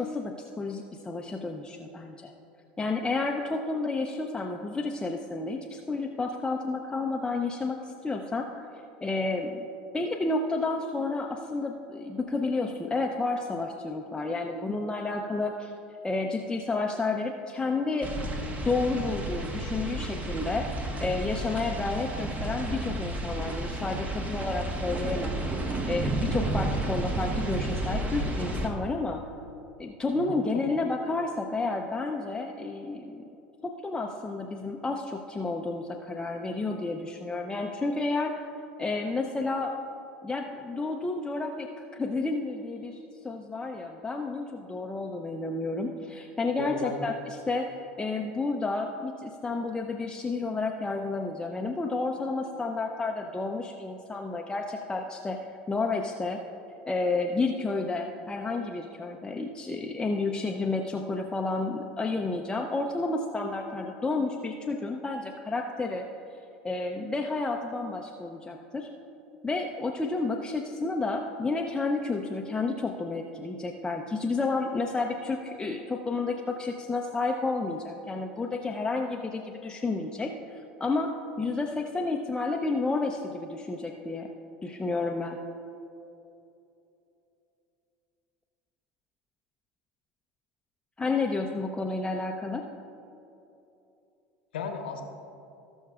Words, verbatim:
Burası da psikolojik bir savaşa dönüşüyor bence. Yani eğer bu toplumda yaşıyorsan ve huzur içerisinde hiç psikolojik baskı altında kalmadan yaşamak istiyorsan eee, belli bir noktadan sonra aslında bıkabiliyorsun. Evet var savaşçı ruhlar. Yani bununla alakalı eee, ciddi savaşlar verip kendi doğru bulduğu, düşündüğü şekilde eee, yaşamaya gayret gösteren birçok insan var. Bunu sadece kadın olarak söyleyemem. Eee, birçok farklı konuda farklı görüşe sahip bir sürü insan var ama e, toplumun geneline bakarsak eğer bence e, toplum aslında bizim az çok kim olduğumuza karar veriyor diye düşünüyorum. Yani çünkü eğer e, mesela ya doğduğun coğrafya kaderindir diye bir söz var ya ben bunun çok doğru olduğuna inanıyorum. Yani gerçekten işte e, burada hiç İstanbul ya da bir şehir olarak yargılamayacağım. Yani burada ortalama standartlarda doğmuş bir insanla gerçekten işte Norveç'te e, bir köyde, herhangi bir köyde, hiç e, en büyük şehri metropolü falan ayırmayacağım. Ortalama standartlarda doğmuş bir çocuğun bence karakteri e, ve hayatı bambaşka olacaktır. Ve o çocuğun bakış açısını da yine kendi kültürü, kendi toplumu etkileyecek belki. Hiçbir zaman mesela bir Türk e, toplumundaki bakış açısına sahip olmayacak. Yani buradaki herhangi biri gibi düşünmeyecek. Ama yüzde seksen ihtimalle bir Norveçli gibi düşünecek diye düşünüyorum ben. Sen ne diyorsun bu konuyla alakalı? Yani as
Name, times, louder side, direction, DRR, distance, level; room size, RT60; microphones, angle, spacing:
voice 1, 0.0-2.3 2.8-8.5 9.0-9.7 9.9-15.7 16.0-18.3 18.6-25.3 25.9-29.2 29.8-33.2 33.6-38.5 38.8-39.7 40.2-43.0 43.2-47.1 47.5-55.4 55.7-56.4 56.9-66.1 66.6-68.9 69.4-84.3 84.6-85.4 91.0-92.6, left 3 dB, 15° left, 2 dB, 0.6 m, -31 dB
sound 1, 18.0-28.7, right 2 dB, 30° right, 1.2 m, -32 dB
voice 2, 30.1-30.7 46.6-47.0 94.5-95.0, left 6 dB, 80° left, 4 dB, 1.0 m, -35 dB
18.5 x 6.2 x 2.4 m, 2.8 s
hypercardioid pair, 75°, 5 cm